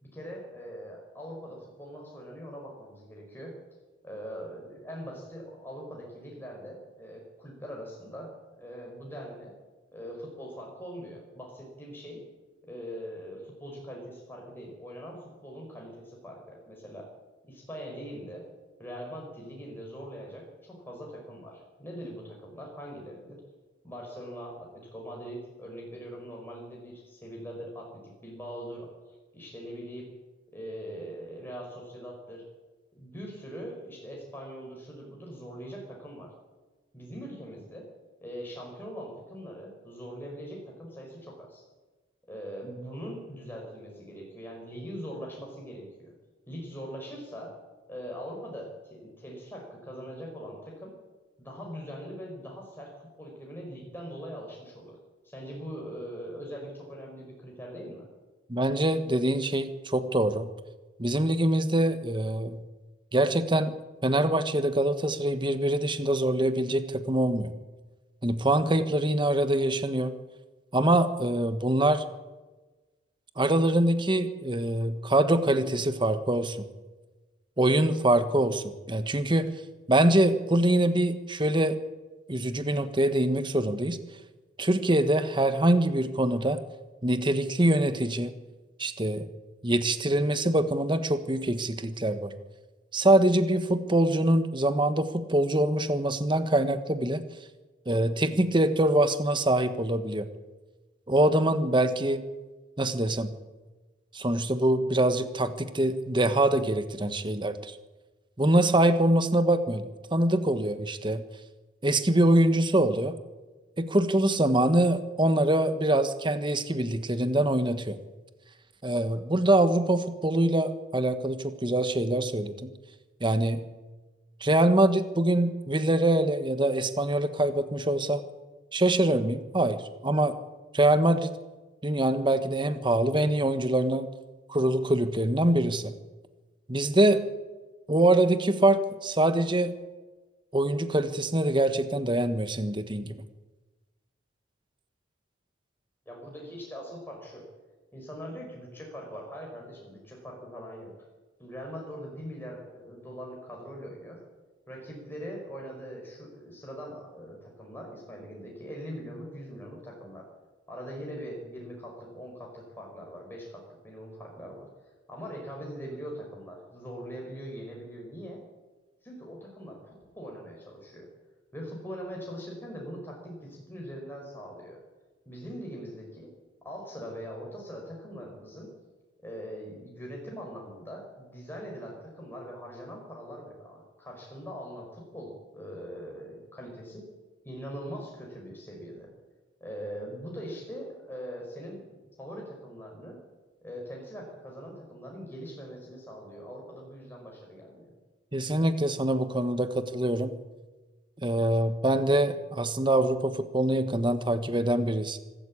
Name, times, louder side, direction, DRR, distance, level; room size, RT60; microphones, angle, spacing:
voice 1, 0.1-3.5 4.0-9.5 9.9-12.2 12.6-17.1 17.4-18.4 18.8-23.4 23.8-28.9 29.3-30.1 30.5-32.4 32.9-36.3 36.9-37.9 38.2-41.6 42.2-46.1 46.5-47.6 47.9-50.9 51.4-55.0 55.2-58.1 146.1-147.4 147.9-150.9 151.4-154.2 154.7-160.3 160.7-164.7 165.1-168.4 169.0-169.8 170.2-171.1 171.5-174.8 175.3-176.3 176.6-178.7 179.2-187.1 187.4-189.1 189.6-193.2 193.6-197.9, equal, 10° left, -1 dB, 5.2 m, -42 dB
voice 2, 58.5-60.5 61.0-62.6 63.1-63.7 64.0-67.5 68.2-70.1 70.7-72.0 73.4-76.6 77.6-79.5 79.9-81.8 82.3-84.0 84.6-86.6 87.0-88.3 88.8-89.3 89.6-92.3 92.9-97.2 97.9-100.3 101.1-102.2 102.8-103.3 104.1-107.8 108.4-111.2 111.8-113.2 113.8-118.0 118.8-122.7 123.2-123.6 124.4-128.2 128.7-129.8 130.0-130.4 130.7-131.3 131.8-134.1 134.5-135.9 136.7-137.2 137.9-139.7 140.5-143.1 198.3-200.3 201.2-205.2, right 1 dB, 25° right, 10 dB, 1.4 m, -24 dB
25.0 x 13.5 x 8.7 m, 1.2 s
head